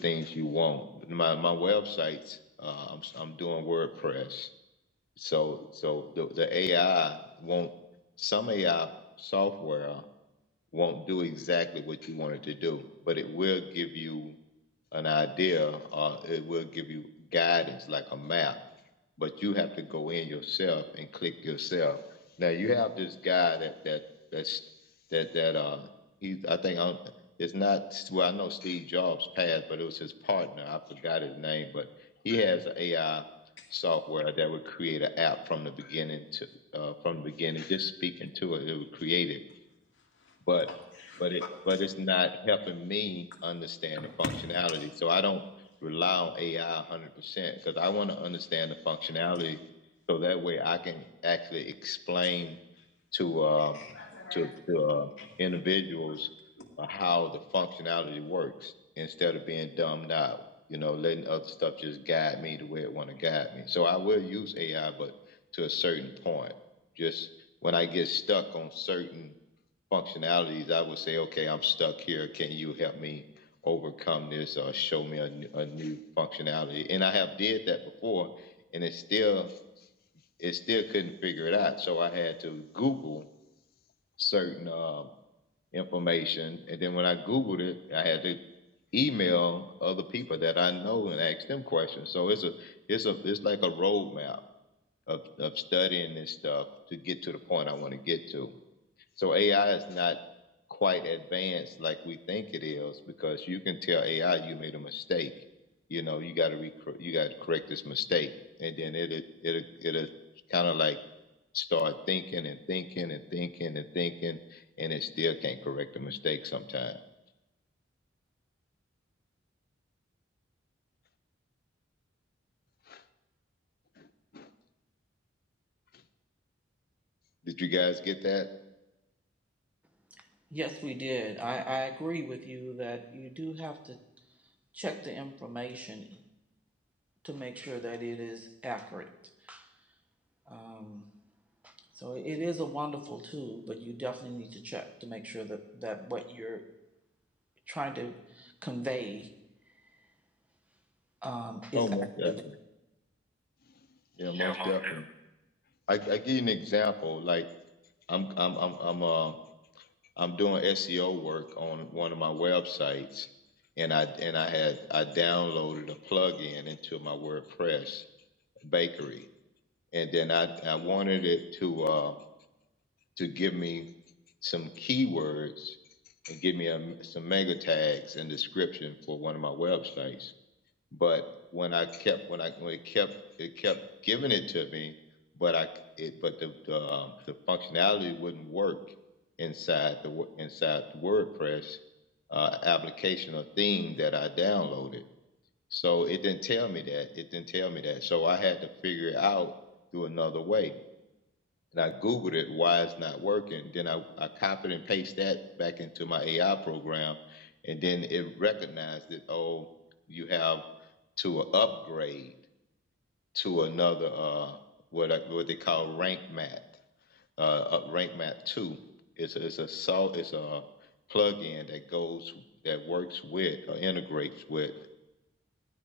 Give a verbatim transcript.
things you want. My my websites, uh, I'm I'm doing WordPress, so so the the A I won't. Some A I software won't do exactly what you want it to do, but it will give you an idea, or it will give you guidance like a map. But you have to go in yourself and click yourself. Now you have this guy that that that's that that uh he I think I'm, it's not well I know Steve Jobs passed, but it was his partner. I forgot his name, but he has an A I software that would create an app from the beginning to uh, from the beginning. Just speaking to it, it would create it. But but it but it's not helping me understand the functionality. So I don't rely on A I one hundred percent because I want to understand the functionality, so that way I can actually explain to uh, to, to uh, individuals how the functionality works instead of being dumbed out. You know, letting other stuff just guide me the way it want to guide me. So I will use A I, but to a certain point. Just when I get stuck on certain functionalities, I would say, okay, I'm stuck here. Can you help me overcome this or show me a, a new functionality? And I have did that before, and it still, it still couldn't figure it out. So I had to Google certain uh, information, and then when I Googled it, I had to email other people that I know and ask them questions. So it's a, it's a, it's like a roadmap of, of studying this stuff to get to the point I want to get to. So A I is not quite advanced like we think it is, because you can tell A I you made a mistake. You know, you got to rec- you got to correct this mistake, and then it it it it'll kind of like start thinking and thinking and thinking and thinking, and it still can't correct the mistake sometimes. Did you guys get that? Yes, we did. I, I agree with you that you do have to check the information to make sure that it is accurate. Um, so it is a wonderful tool, but you definitely need to check to make sure that, that what you're trying to convey um, is oh, accurate. Yeah, most definitely. I, I give you an example. Like I'm I'm I'm I'm uh I'm doing S E O work on one of my websites, and I and I had I downloaded a plugin into my WordPress bakery, and then I, I wanted it to uh, to give me some keywords and give me a, some mega tags and description for one of my websites. But when I kept when I when it kept it kept giving it to me, but I it but the the, um, the functionality wouldn't work inside the inside the WordPress uh, application or theme that I downloaded. So it didn't tell me that. It didn't tell me that. So I had to figure it out through another way. And I Googled it, why it's not working. Then I, I copied and pasted that back into my A I program, and then it recognized that, oh, you have to upgrade to another uh, what I, what they call Rank Mat, uh, Rank Mat two. It's a, it's a salt, it's a plugin that goes that works with or integrates with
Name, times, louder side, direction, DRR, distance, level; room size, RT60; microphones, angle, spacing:
voice 1, 0.0-4.5 5.2-7.7 8.2-8.9 9.2-10.0 10.7-14.3 14.9-18.6 19.2-22.0 22.4-24.0 24.3-24.6 25.1-25.9 26.2-27.0 27.4-31.9 32.2-33.2 33.7-36.5 36.7-39.4 40.5-40.7 41.2-45.4 45.8-49.6 50.1-52.6 53.1-53.8 54.3-55.1 55.4-56.3 56.8-60.4 60.7-65.1 65.5-66.5 67.0-67.3 67.6-69.3 69.9-73.2 73.6-78.3 78.7-79.5 80.4-83.2 84.2-85.1 85.7-88.4 88.9-94.4 95.1-98.5 99.2-100.2 100.7-105.3 105.9-108.3 108.6-110.1 110.5-111.0 111.5-116.9 122.9-123.0 124.0-124.1 124.3-124.5 127.5-128.5 151.7-152.3 154.2-155.0 155.9-157.5 158.1-159.4 160.2-163.3 163.8-168.0 168.6-169.3 169.9-172.2 173.2-173.9 174.4-175.8 176.2-180.3 180.9-181.2 181.5-183.1 183.4-184.9 185.4-185.7 186.0-187.1 187.5-188.8 189.4-191.8 192.3-195.0 195.7-199.5 199.9-200.8 201.7-209.7 210.1-210.6 211.2-212.3 213.3-214.6 214.9-216.6 217.4-218.8 219.2-220.6 221.1-222.3 222.6-224.7, left 4 dB, 55° left, 12 dB, 0.7 m, -30 dB
voice 2, 40.7-41.8 44.0-44.4 49.3-49.4 53.6-54.5 55.2-55.3 56.1-56.2 56.6-56.7, left 3 dB, 80° left, 1 dB, 2.5 m, -42 dB
voice 3, 130.5-134.0 134.7-136.2 137.2-139.1 139.4-139.7 140.5-141.0 141.6-146.6 147.7-149.3 151.2-152.0 152.2-152.4 154.2-155.0, right 1 dB, 10° right, 7 dB, 1.2 m, -38 dB
18.0 x 12.5 x 4.9 m, 0.96 s
head